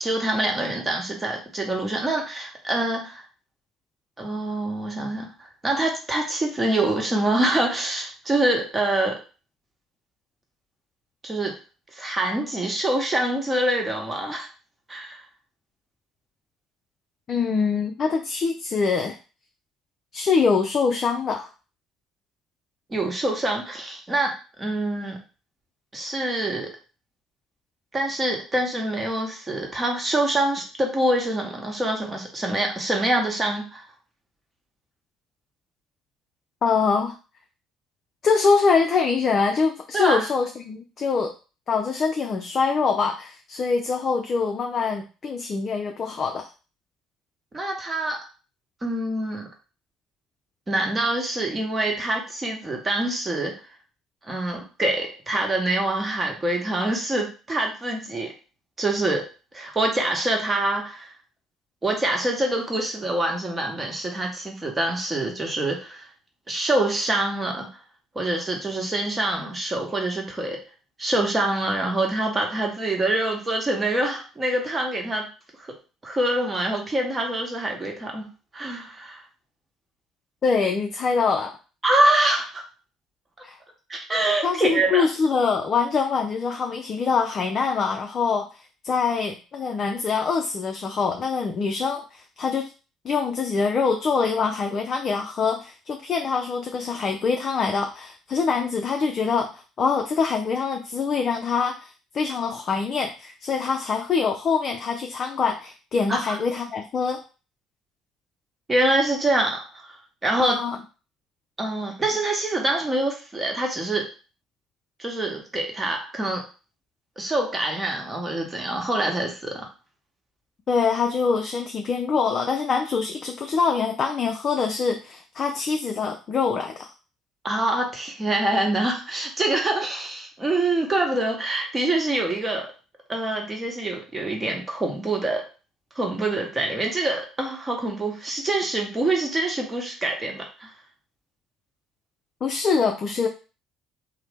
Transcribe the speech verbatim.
只有他们两个人当时在这个路上。那呃呃，我想想，那他他妻子有什么？就是呃，就是残疾、受伤之类的吗？嗯，他的妻子是有受伤的。有受伤，那嗯是，但是但是没有死。他受伤的部位是什么呢？受到什么什么样什么样的伤？呃，这说出来就太明显了，就是有受伤，就导致身体很衰弱吧，所以之后就慢慢病情越来越不好了。那他，嗯，难道是因为他妻子当时，嗯，给他的那碗海龟汤是他自己，就是我假设他，我假设这个故事的完整版本是他妻子当时就是受伤了，或者是就是身上手或者是腿受伤了，然后他把他自己的肉做成那个那个汤给他喝喝了嘛，然后骗他说是海龟汤。对，你猜到了。啊！当时故事的完整版就是他们一起遇到了海难嘛，然后在那个男子要饿死的时候，那个女生她就用自己的肉做了一碗海龟汤给他喝，就骗他说这个是海龟汤来的。可是男子他就觉得，哇，这个海龟汤的滋味让他非常的怀念，所以他才会有后面他去餐馆点了海龟汤来喝。原来是这样。然后，嗯，但是他妻子当时没有死，他只是就是给他可能受感染了或者是怎样，后来才死了。对，他就身体变弱了，但是男主是一直不知道，原来当年喝的是他妻子的肉来的。啊天哪，这个，嗯，怪不得，的确是有一个，呃，的确是有有一点恐怖的。恐怖的在里面，这个啊、哦，好恐怖！是真实，不会是真实故事改编吧？不是的，不是。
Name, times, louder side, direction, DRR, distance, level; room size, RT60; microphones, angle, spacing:
voice 1, 0.0-3.2 4.2-5.3 5.6-9.2 11.2-11.5 11.9-14.5 14.9-15.2 22.9-25.2 25.9-26.7 27.9-33.8 39.9-40.3 47.5-48.2 48.8-49.5 50.7-53.5 54.3-58.3 58.8-59.3 59.5-61.1 61.8-66.1 66.5-67.7 68.1-70.6 71.0-75.3 75.6-75.7 76.0-79.2 81.8-82.6 83.9-85.0 106.1-106.4 108.7-110.0 110.2-110.6 111.6-114.0 115.0-116.4 117.2-119.7 127.4-132.7 133.1-135.4 136.0-140.7, right 1 dB, 25° right, 1 dB, 1.0 m, -25 dB
voice 2, 17.3-19.2 20.1-21.5 36.6-37.2 38.2-41.3 41.7-46.5 80.4-81.6 83.4-83.6 84.4-88.5 88.8-92.7 93.0-107.2 110.4-110.8 120.7-126.9 142.4-143.3, left 5 dB, 45° left, 3 dB, 0.4 m, -24 dB
2.7 x 2.0 x 3.3 m, 0.34 s
hypercardioid pair, 60°, 0 cm